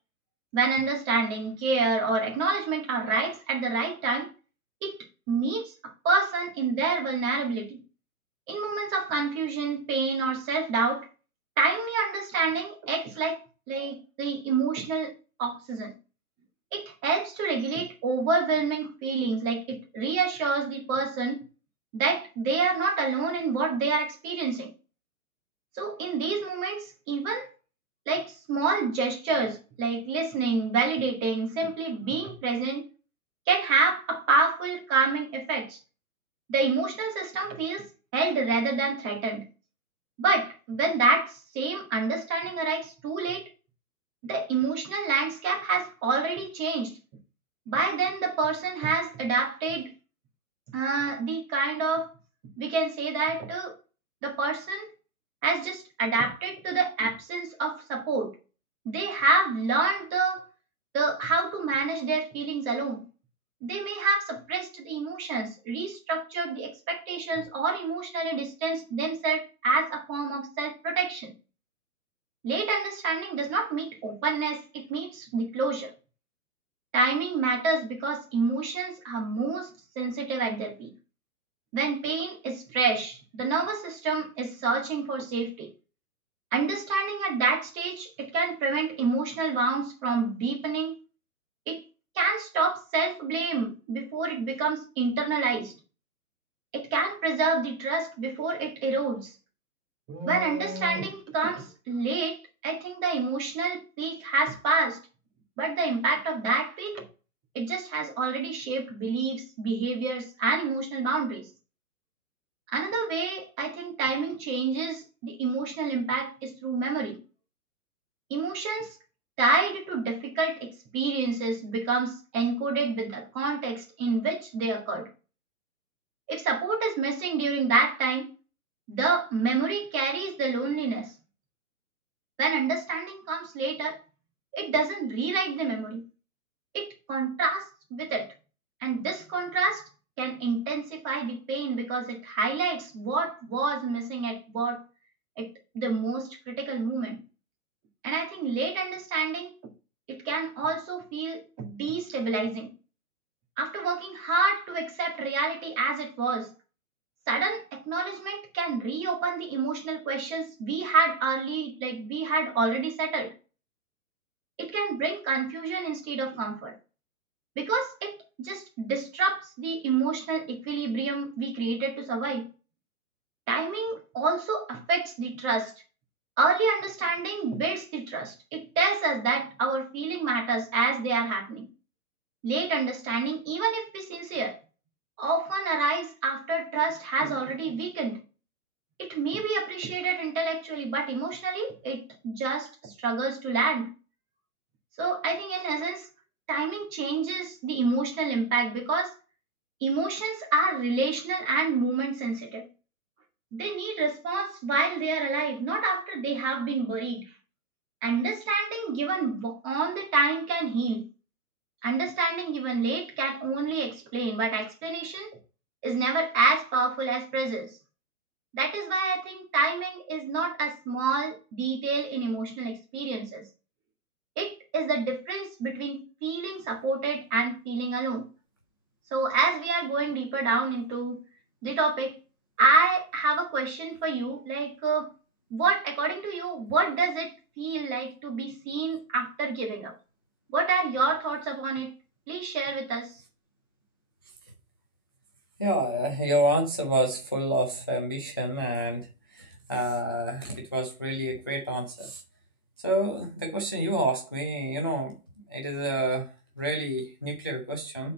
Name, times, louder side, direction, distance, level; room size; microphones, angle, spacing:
voice 1, 0.5-4.3 4.8-5.0 5.3-7.8 8.5-11.1 11.6-13.4 13.7-15.1 15.4-15.9 16.7-21.4 21.9-24.7 25.8-27.5 28.1-32.8 33.5-35.8 36.5-37.9 38.1-39.4 40.2-43.5 44.2-47.0 47.7-49.9 50.7-52.1 52.6-53.7 54.2-54.9 55.4-58.3 58.9-60.5 60.9-63.1 63.6-71.3 72.4-75.9 76.9-79.7 80.0-80.9 81.7-85.7 86.5-90.9 91.7-91.8 92.2-95.7 96.7-99.3 100.1-105.0 105.6-107.0 107.6-111.4 112.7-117.2 118.3-118.9 119.4-125.1 126.3-128.3 128.9-131.1 132.4-134.0 134.5-136.0 136.7-138.3 138.8-139.9 140.2-144.8 145.4-147.2 148.0-149.5 150.1-152.7 153.6-156.5 157.3-163.3 164.6-166.7 167.6-172.5 173.5-175.7 176.4-181.7 182.4-184.6 185.2-188.2 189.0-193.9 195.0-196.1 196.5-199.2 199.8-202.7 203.5-207.2 208.0-211.0 211.8-215.3 215.8-217.7 218.5-223.4 224.4-228.3 229.1-231.2 231.6-232.2 232.6-235.1 235.5-239.9 240.5-241.9 242.3-243.1, right 4 dB, 25° right, 1.9 m, -28 dB
voice 2, 245.6-249.1 249.3-252.2 252.8-255.1 255.5-256.3 256.6-258.1, right 1 dB, 20° left, 0.3 m, -28 dB
9.7 x 4.2 x 4.2 m
figure-of-eight pair, 130°, 42 cm